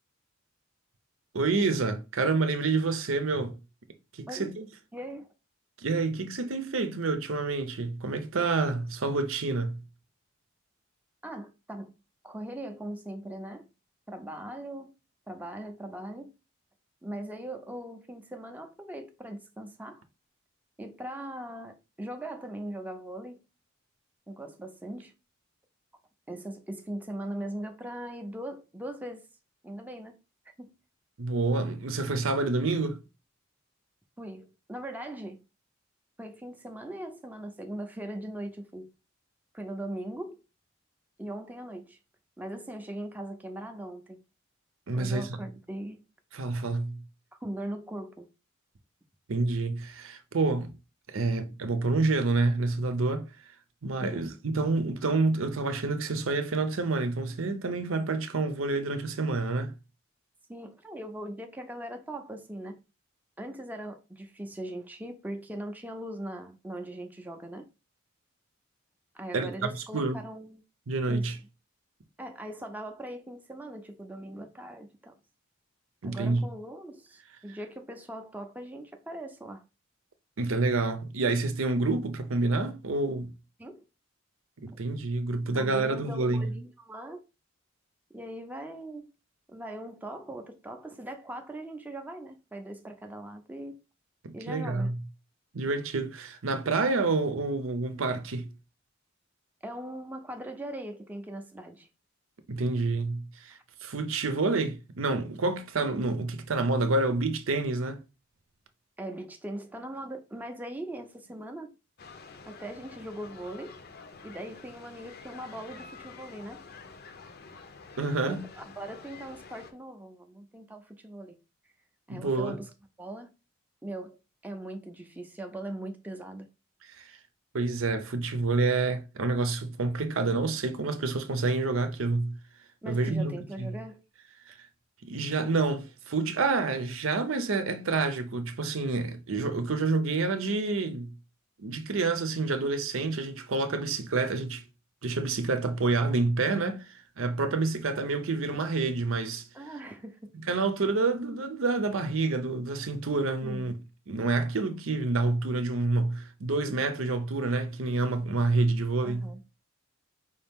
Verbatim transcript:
Oi, Isa. Caramba, lembrei de você, meu. O que que você Oi, tem... e aí? E aí, o que que você tem feito, meu, ultimamente? Como é que tá a sua rotina? Ah, tá. Correria, como sempre, né? Trabalho, trabalho, trabalho. Mas aí o, o fim de semana eu aproveito para descansar e para jogar também, jogar vôlei. Eu gosto bastante. Essa- esse fim de semana mesmo deu para ir duas, duas vezes. Ainda bem, né? Boa. Você foi sábado e domingo? Fui. Na verdade, foi fim de semana e a semana, segunda-feira de noite eu fui. Fui no domingo e ontem à noite. Mas assim, eu cheguei em casa quebrada ontem. Mas Hoje aí... eu acordei Fala, fala. com dor no corpo. Entendi. Pô, é, é bom pôr um gelo, né? Nessa da dor. Mas, então, então, eu tava achando que você só ia final de semana. Então, você também vai praticar um vôlei aí durante a semana, né? Sim, aí eu vou o dia que a galera topa, assim, né? Antes era difícil a gente ir porque não tinha luz na, na onde a gente joga, né? Aí Deve agora ficar eles escuro colocaram de isso. noite. É, aí só dava pra ir fim de semana, tipo domingo à tarde e tal. Agora com Entendi. luz, o dia que o pessoal topa, a gente aparece lá. Então, legal. E aí, vocês têm um grupo pra combinar? Ou... Sim? Entendi. Grupo da galera Combina do pelo vôlei. olhinho lá, e aí vai, vai um topa, o outro topa. Se der quatro, a gente já vai, né? Vai dois pra cada lado e, e Que já legal. joga. Divertido. Na praia ou, ou algum parque? É uma quadra de areia que tem aqui na cidade. Entendi. Futevôlei? Não, qual que tá no, no- o que que tá na moda agora é o beach tênis, né? É, beach tennis tá na moda. Mas aí, essa semana, até a gente jogou vôlei. E daí tem uma amiga que tem uma bola de futevôlei, né? Aí eu Aham. falei, "Ah, bora tentar um esporte novo, vamos tentar o futevôlei." Aí ela foi lá Boa. buscar a bola. Meu, é muito difícil, a bola é muito pesada. Pois é, futevôlei é, é um negócio complicado. Eu não sei como as pessoas conseguem jogar aquilo. Eu Mas tu vejo já tentou muito. jogar? Já, não, fute, ah, já, mas é, é trágico. Tipo assim, é, jo- o que eu já joguei era de, de criança, assim, de adolescente. A gente coloca a bicicleta, a gente deixa a bicicleta apoiada em pé, né? Aí a própria bicicleta meio que vira uma rede, mas Ah, fica na altura da, da, da- da barriga, do- da cintura. sim. Não, não é aquilo que dá altura de um, dois metros de altura, né? Que nem é uma, uma rede de vôlei. Aham.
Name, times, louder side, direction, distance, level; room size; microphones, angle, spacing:
voice 1, 1.3-3.5 4.1-4.7 5.8-9.8 31.2-33.0 44.9-45.2 46.3-47.0 49.3-50.7 51.1-53.2 53.8-59.7 69.3-70.2 70.9-71.3 76.0-76.5 80.4-83.3 84.6-86.5 94.2-95.0 95.5-98.5 102.5-108.0 118.0-118.5 122.1-122.6 127.0-127.2 127.5-132.4 132.9-133.3 133.6-133.7 134.5-134.6 135.0-141.1 141.6-144.6 145.0-149.5 150.5-153.7 154.1-159.3, right 3 dB, 85° right, 0.7 m, -28 dB
voice 2, 4.9-5.3 11.2-11.9 12.2-13.7 14.1-14.9 15.3-16.3 17.0-20.0 20.8-23.4 24.3-25.1 26.3-29.3 29.6-30.2 30.4-30.7 34.2-35.4 36.2-38.9 39.5-40.4 41.2-42.0 42.4-44.2 44.9-46.0 47.4-48.3 54.0-54.3 60.5-62.8 63.4-67.7 69.1-70.6 71.1-71.3 72.2-75.2 76.0-79.6 83.6-83.8 85.5-87.2 88.1-89.1 89.5-93.8 94.3-94.9 99.6-101.9 109.0-111.7 112.4-113.8 114.2-116.6 118.2-121.4 122.1-122.7 123.0-123.3 123.8-124.2 124.4-126.5 132.8-134.0 149.5-150.6 153.4-153.7 159.0-159.4, right 1 dB, 10° right, 0.6 m, -40 dB
sound 1, 112.0-119.7, left 4 dB, 50° left, 0.6 m, -48 dB
5.0 x 2.8 x 3.6 m
head